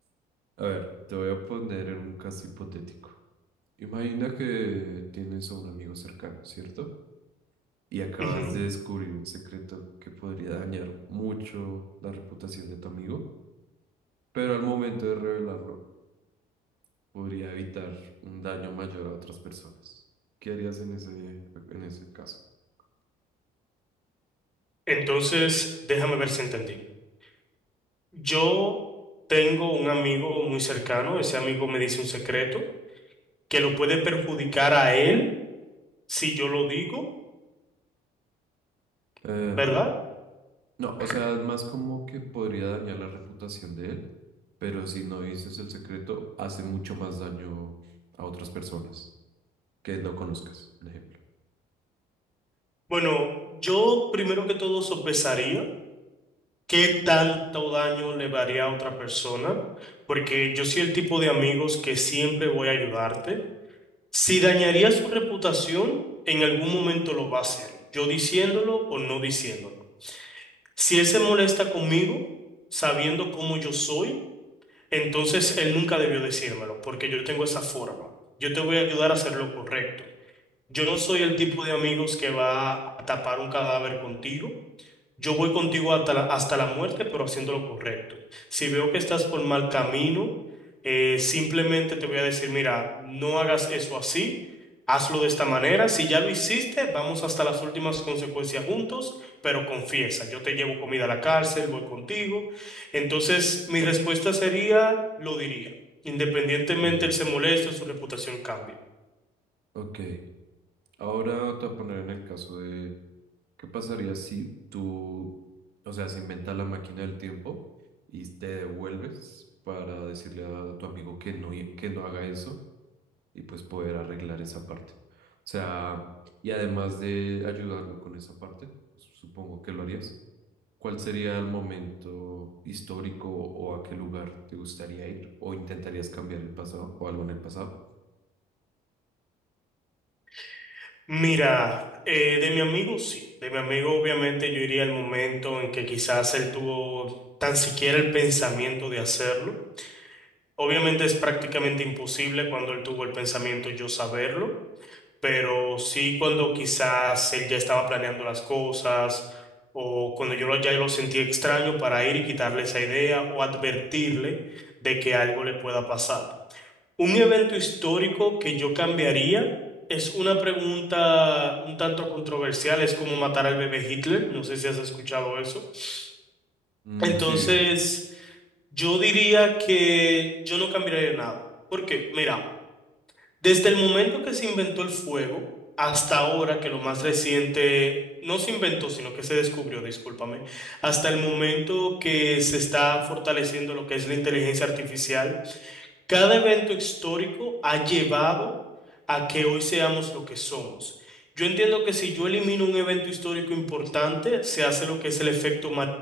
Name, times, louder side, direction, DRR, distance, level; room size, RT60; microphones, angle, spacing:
voice 1, 0.6-3.2 3.8-6.9 7.9-13.2 14.3-15.8 17.1-20.0 20.4-21.4 21.7-22.4 39.2-39.6 40.8-44.0 44.6-47.7 48.2-49.1 49.8-51.0 106.8-107.1 109.7-110.2 111.0-112.9 113.6-115.3 115.9-117.6 118.1-122.6 123.3-124.8 125.1-126.0 126.4-128.5 129.0-130.1 130.8-137.7 176.8-177.6, right 5 dB, 70° right, 5 dB, 2.5 m, -34 dB
voice 2, 8.2-8.6 24.9-26.8 28.1-28.8 29.3-32.6 33.5-35.3 36.1-37.0 39.6-39.9 52.9-55.6 56.7-63.4 64.1-66.0 66.3-67.7 67.9-69.7 70.0-70.5 70.8-72.2 72.7-74.2 74.9-78.1 78.4-80.1 80.7-82.8 83.1-84.5 85.2-90.3 90.8-94.3 94.9-105.7 106.0-108.7 140.3-147.1 147.4-150.2 150.6-154.5 154.9-159.4 159.7-166.2 166.5-166.7 167.0-169.5 169.9-176.1 177.0-178.3 178.7-181.4 181.7-182.4 183.4-185.4 185.8-187.9 188.2-198.5 199.1-205.9, equal, 5° left, 2 dB, 3.4 m, -25 dB
11.0 x 8.9 x 7.9 m, 1.1 s
cardioid pair, 110°, 17 cm